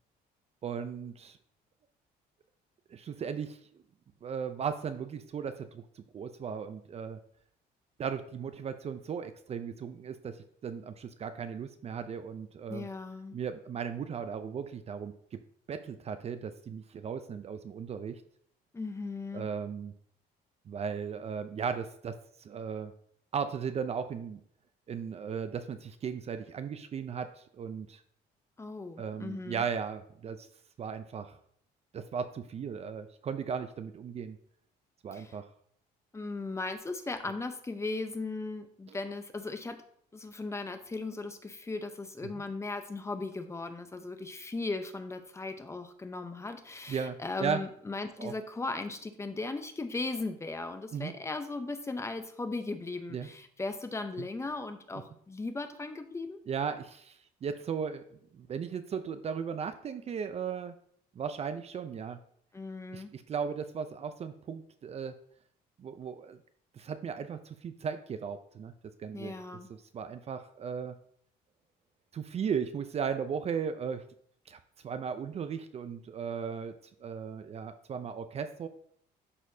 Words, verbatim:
Und schlussendlich, äh, war's dann wirklich so, dass der Druck zu groß war und, äh, dadurch die Motivation so extrem gesunken ist, dass ich dann am Schluss gar keine Lust mehr hatte und, äh, Ja. mir meine Mutter darum wirklich darum gebettelt hatte, dass die mich rausnimmt aus'm Unterricht. Mhm. Ähm, weil, äh, ja, das das, äh, artete dann auch in in, äh, dass man sich gegenseitig angeschrien hat und, Oh, ähm, ja, mhm. ja, das war einfach das war zu viel. Äh, ich konnte gar nicht damit umgehen. Es war einfach Hm, meinst du, es wäre ja. anders gewesen, wenn es also, ich hatte so von deiner Erzählung so das Gefühl, dass es Mhm. irgendwann mehr als 'n Hobby geworden ist, also, wirklich viel von der Zeit auch genommen hat. Ja, Ähm, ja, meinst du, dieser auch. Choreinstieg, wenn der nicht gewesen wäre und es wäre Mhm. eher so 'n bisschen als Hobby geblieben, Ja. wärst du dann Mhm. länger und auch lieber dran geblieben? Ja, ich jetzt so wenn ich jetzt so dr darüber nachdenke, äh, wahrscheinlich schon, ja. Ich Mhm. ich glaube, das war so auch so 'n Punkt, äh, wo wo äh, das hat mir einfach zu viel Zeit geraubt, ne, das Ganze. Das Ja. das war einfach, äh zu viel. Ich musste ja in der Woche, äh, ich glaube zweimal Unterricht und, äh, z äh, ja, zweimal Orchester.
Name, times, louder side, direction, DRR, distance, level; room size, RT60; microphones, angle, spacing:
voice 1, 0.6-1.4 2.9-3.8 4.2-7.2 8.0-12.9 13.3-15.4 15.7-18.2 19.3-19.9 20.7-22.9 23.3-24.4 24.9-28.0 29.0-30.5 30.8-31.4 31.9-34.4 35.0-35.5 38.9-39.0 46.9-47.6 48.2-48.3 50.9-51.1 53.1-53.3 54.2-54.3 56.5-58.0 58.3-60.7 61.1-62.2 62.9-65.1 65.8-66.4 66.7-68.7 69.0-69.3 69.9-71.0 72.1-74.0 74.5-74.6 74.8-78.7, right 6 dB, 40° right, 10 dB, 0.5 m, -36 dB
voice 2, 12.7-13.4 18.7-19.5 28.6-29.6 35.1-35.3 36.1-39.8 40.1-56.4 62.5-63.1 69.1-69.7, left 3 dB, 15° left, 8 dB, 0.7 m, -37 dB
11.0 x 4.2 x 2.7 m, 0.64 s
cardioid pair, 110°, 17 cm